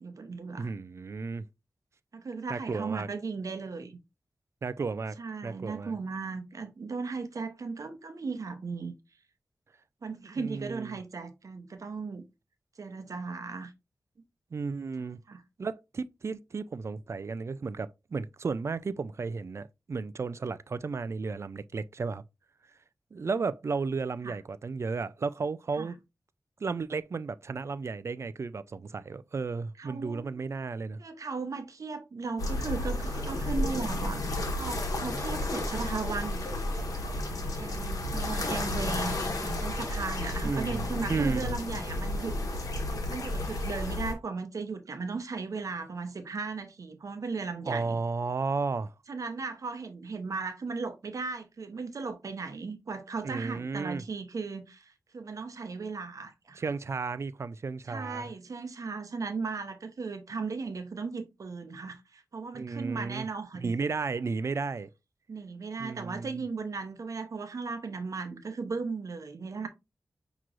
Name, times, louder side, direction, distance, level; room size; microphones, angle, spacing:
voice 1, 0.0-0.7 2.1-4.0 5.2-8.9 10.0-12.2 12.8-13.7 15.3-15.4 24.2-24.4 25.7-25.9 29.8-30.3 31.0-36.5 37.6-42.4 43.1-48.0 49.1-56.7 57.9-63.7 65.3-69.7, right 4 dB, 70° right, 0.7 m, -36 dB
voice 2, 0.6-1.5 2.5-3.1 4.6-5.2 5.4-5.9 10.3-11.0 14.5-15.2 15.6-22.2 23.1-26.0 26.6-31.0 40.4-41.5 47.6-48.9 53.2-54.0 56.6-58.3 62.5-63.3 63.5-64.9 65.8-66.4, right 4 dB, 50° right, 0.3 m, -33 dB
sound 1, 32.4-44.1, left 1 dB, 85° left, 1.1 m, -32 dB
6.0 x 3.0 x 2.5 m
wide cardioid pair, 80°, 6 cm